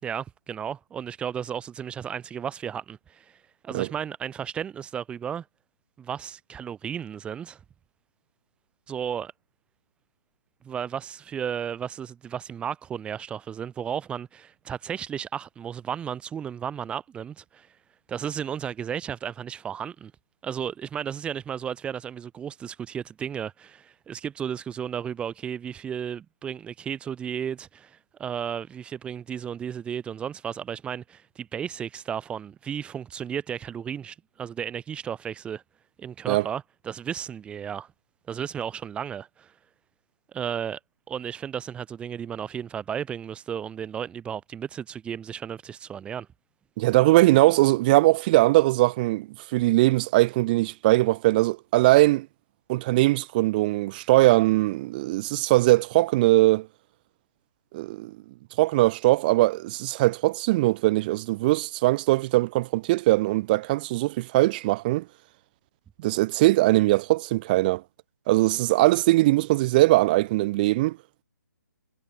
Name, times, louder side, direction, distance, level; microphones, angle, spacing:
voice 1, 0.0-3.4 3.6-5.4 6.0-7.6 8.9-9.3 10.6-17.7 18.1-20.1 20.4-35.6 36.0-37.9 38.3-39.5 40.3-40.8 41.1-46.3, right 8 dB, 10° right, 3.8 m, -34 dB
voice 2, 46.8-52.3 52.7-56.7 57.7-58.2 58.6-65.1 66.0-67.8 68.3-71.0, right 19 dB, 30° right, 2.3 m, -21 dB
figure-of-eight pair, 135°, 10 cm